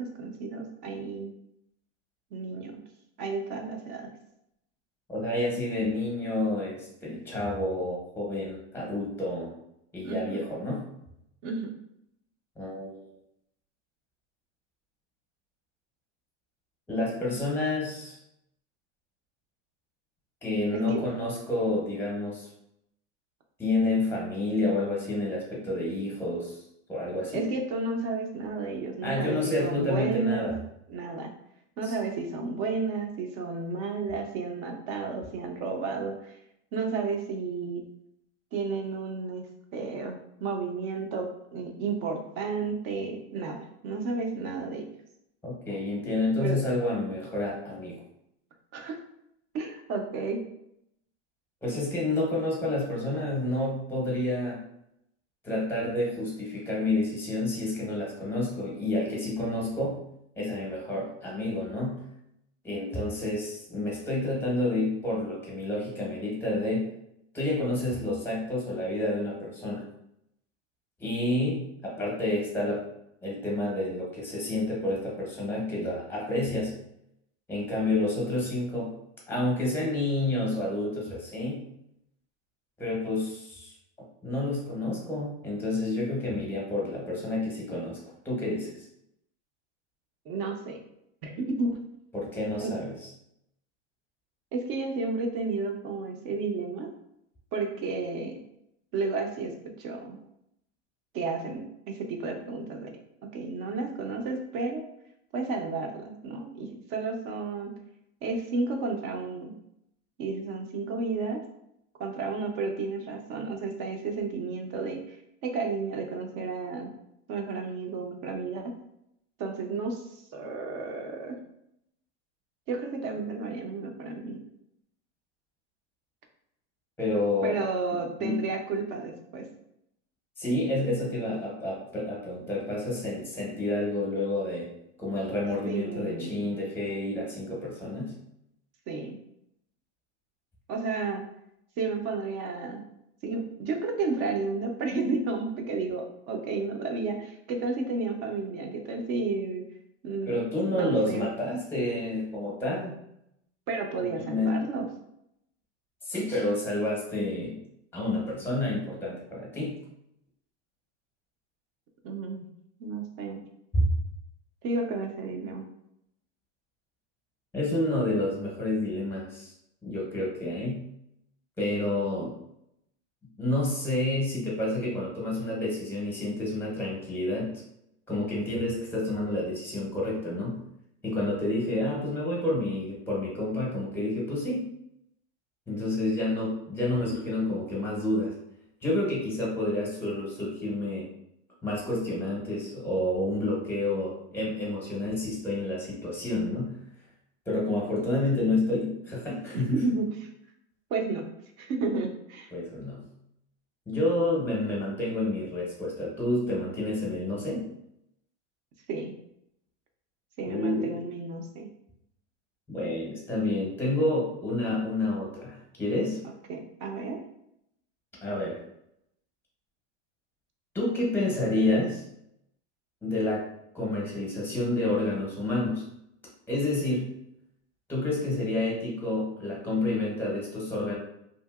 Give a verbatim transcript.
desconocidos, hay niños, hay de todas las edades. O sea, hay así de niño, este, chavo, joven, adulto y ya Ujú, viejo, ¿no? ujú. Ah, las personas que Es no que, conozco, digamos, tienen familia o algo así en el aspecto de hijos o algo es así. que tú no sabes nada de ellos, no Ah, yo no sabes si sé son absolutamente buenas, nada. nada. No sabes si son buenas, si son malas, si han matado, si han robado. No sabes si tienen un este movimiento eh, importante, nada. No sabes nada de ellos. Ok, entiendo. Entonces Pero, algo a mi mejor a- amigo. ok. Pues es que no conozco a las personas, no podría tratar de justificar mi decisión si es que no las conozco. Y al que sí conozco es a mi mejor amigo, ¿no? Entonces me estoy tratando de ir por lo que mi lógica me dicta de, tú ya conoces los actos o la vida de una persona. Y aparte está la- el tema de lo que se siente por esta persona que la aprecias. En cambio, los otros cinco, aunque sean niños o adultos o así, pero pues no los conozco. Entonces yo creo que me iría por la persona que sí conozco. ¿Tú qué dices? No sé. ¿Por qué no sabes? Es que yo siempre he tenido como ese dilema, porque luego así escucho que hacen ese tipo de preguntas de, ok, no las conoces, pero puedes salvarlas, ¿no? Y solo son, es cinco contra uno. Y dices, son cinco vidas contra uno, pero tienes razón. O sea, está ese sentimiento de, de cariño, de conocer a tu mejor amigo o mejor amiga. Entonces, no sé. Yo creo que también salvaría a mi mejor amigo, Pero pero ¿mm? tendría culpa después. Sí, es- eso te iba a, a- a preguntar. ¿Vas a sen- sentir algo luego de como el remordimiento de Sí, chin, dejé ir a cinco personas? sí. O sea, sí me pondría, sí, yo creo que entraría en depresión porque digo, ok, no sabía, ¿qué tal si tenían familia? ¿Qué tal si, mm, Pero tú no no los sé, mataste como tal. pero podía Me- salvarlos? Sí, pero salvaste a una persona importante para ti. Mm, no sé, sigo con ese dilema. Es uno de los mejores dilemas, yo creo que hay, pero no sé si te pasa que cuando tomas una decisión y sientes una tranquilidad, como que entiendes que estás tomando la decisión correcta, ¿no? Y cuando te dije, ah, pues me voy por mi, por mi compa, como que dije, pues sí. Entonces ya no, ya no me surgieron como que más dudas. Yo creo que quizá podría sur- surgirme más cuestionantes o un bloqueo em- emocional si estoy en la situación, ¿no? Pero como afortunadamente no estoy, jaja, Pues no. pues no. Yo me, me mantengo en mi respuesta. ¿Tú te mantienes en el no sé? Sí, sí, me mantengo Uh, en mi no sé. bueno, está bien. Tengo una, una otra. ¿Quieres? Ok, a ver. A ver, ¿tú qué pensarías de la comercialización de órganos humanos? Es decir, ¿tú crees que sería ético la compra y venta de estos órganos?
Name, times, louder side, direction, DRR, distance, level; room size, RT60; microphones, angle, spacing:
voice 1, 0.0-1.3 2.3-2.8 3.2-4.1 10.0-10.4 11.4-11.7 20.7-21.0 27.3-30.5 30.9-31.3 31.8-36.4 36.7-37.8 38.5-39.4 39.7-44.9 46.4-46.6 48.7-49.0 49.5-50.4 90.3-90.8 91.2-91.8 92.6-92.8 94.5-96.9 97.5-98.4 98.9-100.2 101.1-102.9 103.3-104.8 105.3-107.7 108.2-109.5 110.2-111.4 112.0-115.2 115.4-116.9 117.3-118.7 119.4-120.0 120.3-121.4 122.7-124.4 127.4-129.5 135.7-136.5 138.9-139.2 140.7-141.2 141.8-142.8 143.2-149.6 150.0-150.4 150.7-151.3 153.7-154.9 162.0-162.5 162.8-163.4 164.6-165.7 199.5-200.3 200.9-201.3 201.6-202.5 208.9-209.1 210.4-211.7 216.5-217.2, right 4 dB, 40° right, 3 dB, 0.5 m, -32 dB
voice 2, 5.1-9.5 9.9-10.8 12.6-13.1 16.9-18.2 20.4-22.5 23.6-26.6 26.9-27.5 29.0-30.5 31.8-31.9 45.4-48.0 51.6-54.6 55.4-60.0 60.4-62.0 62.6-66.9 67.3-69.8 71.0-72.8 73.2-76.7 77.5-78.9 79.3-81.6 82.8-83.7 84.2-88.0 88.2-88.9 92.1-92.9 127.0-127.6 128.2-128.4 130.4-134.7 135.0-138.1 150.3-153.0 154.0-154.6 156.0-157.6 157.9-159.8 163.7-163.9 167.5-169.5 169.8-170.8 171.6-172.3 173.4-177.6 178.1-180.6 181.0-184.6 185.7-188.3 188.8-191.1 191.6-196.7 197.5-199.8 202.5-203.1 203.9-207.6 210.4-211.1 212.7-216.2 218.2-218.6 220.7-222.0 223.0-223.5 223.7-225.8 226.5-227.1 227.9-230.9, left 2 dB, 5° left, -3 dB, 0.7 m, -29 dB
2.8 x 2.6 x 2.3 m, 0.77 s
supercardioid pair, 140°, 36 cm